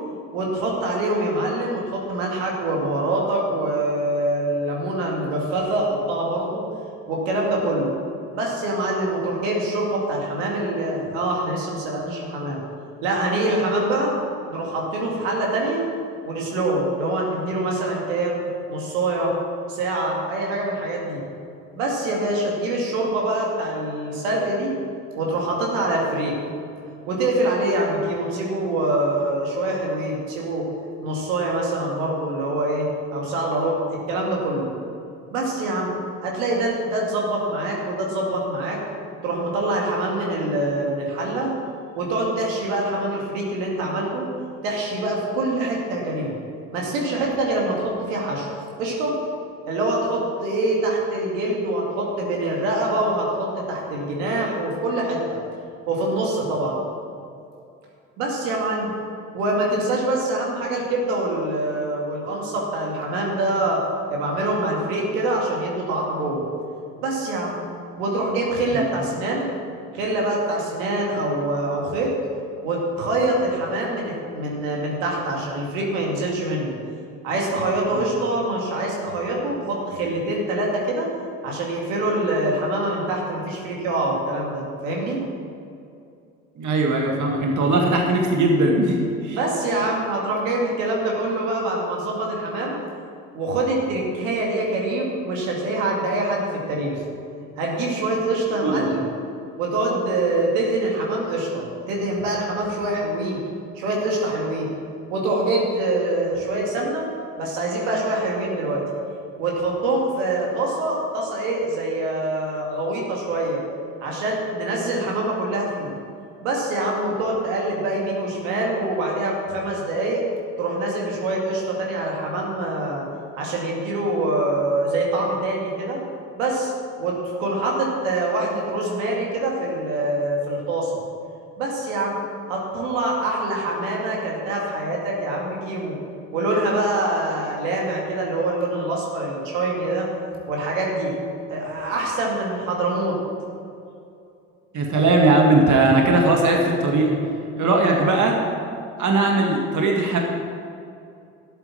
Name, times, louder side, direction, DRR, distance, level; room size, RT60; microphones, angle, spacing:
voice 1, 0.3-6.7 7.1-7.9 8.3-12.6 13.0-14.1 14.5-15.9 16.2-18.4 18.7-19.3 19.7-21.2 21.7-24.7 25.2-26.4 27.1-30.7 31.0-34.7 35.3-35.9 36.2-38.8 39.2-41.5 41.9-44.3 44.6-46.3 46.7-48.5 48.8-49.1 49.7-55.4 55.9-56.8 58.2-58.9 59.3-63.8 64.1-66.4 67.0-67.5 68.0-69.4 69.9-72.1 72.6-76.7 77.2-81.1 81.4-85.2 89.3-92.8 93.3-97.0 97.6-99.1 99.6-103.4 103.8-104.7 105.1-107.1 107.4-108.8 109.4-113.6 114.0-115.9 116.4-120.2 120.6-123.1 123.4-126.0 126.4-126.7 127.0-130.9 131.6-132.2 132.5-136.0 136.3-140.1 140.5-141.1 141.5-143.2, right 2 dB, 75° right, -2 dB, 2.3 m, -24 dB
voice 2, 86.6-89.4 98.6-98.8 144.7-147.2 147.6-148.4 149.0-150.2, right 2 dB, 50° right, 1 dB, 2.0 m, -19 dB
12.5 x 8.2 x 7.5 m, 2.5 s
hypercardioid pair, 50°, 38 cm